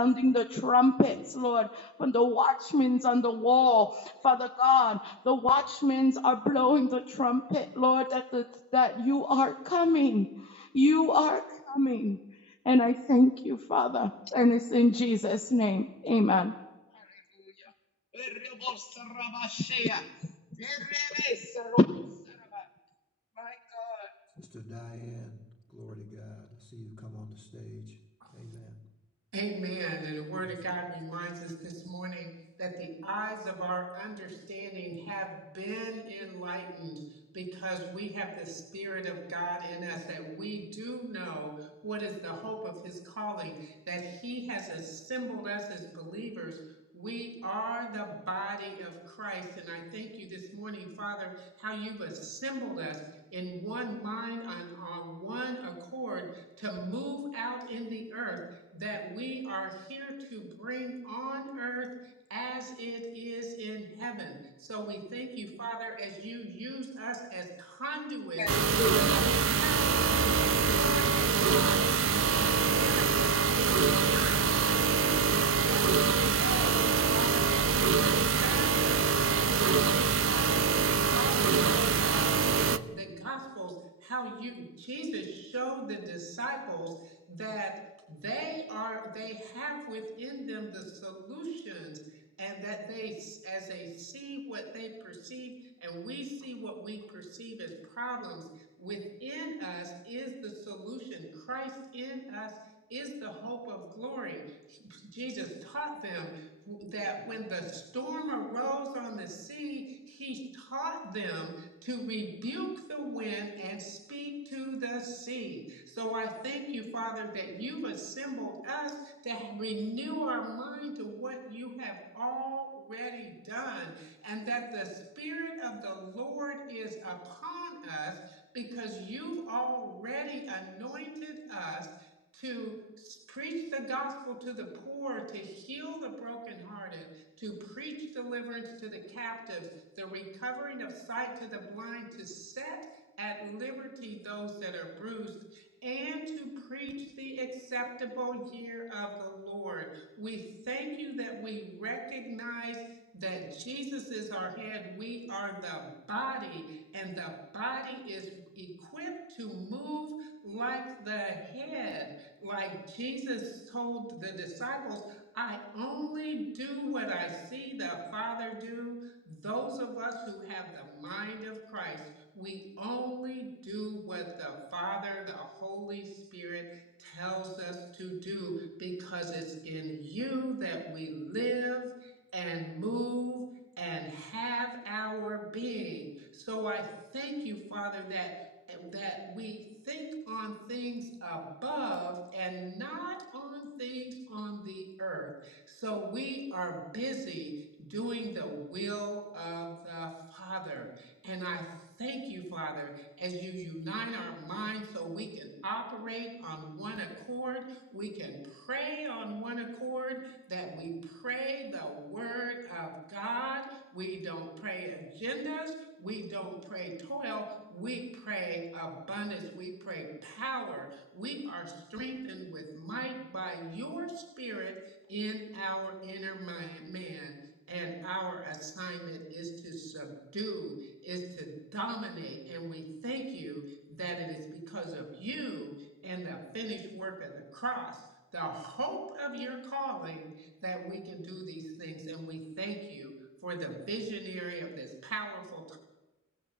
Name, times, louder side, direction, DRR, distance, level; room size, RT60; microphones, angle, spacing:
voice 1, 0.0-8.4 8.7-11.4 11.7-12.2 12.6-16.5 16.9-17.2 17.6-17.7 18.1-20.0 20.6-22.0 22.5-22.7 23.4-24.1 68.4-69.2, left 3 dB, 25° left, 6 dB, 0.7 m, -26 dB
voice 2, 24.4-25.4 25.7-28.0 28.3-28.8 30.4-30.6, left 1 dB, ahead, -6 dB, 2.3 m, -46 dB
voice 3, 29.3-32.3 32.6-46.6 46.9-53.0 53.3-68.6 68.9-80.7 81.1-87.8 88.1-98.5 98.8-102.6 102.9-139.7 140.0-142.8 143.2-172.1 172.3-183.5 183.8-188.4 188.7-201.7 202.0-227.4 227.7-238.0 238.3-243.1 243.4-245.8, right 2 dB, 80° right, 4 dB, 4.0 m, -38 dB
sound 1, 68.5-82.8, right 5 dB, 65° right, 0.8 m, -25 dB
25.0 x 17.5 x 8.3 m, 1.1 s
head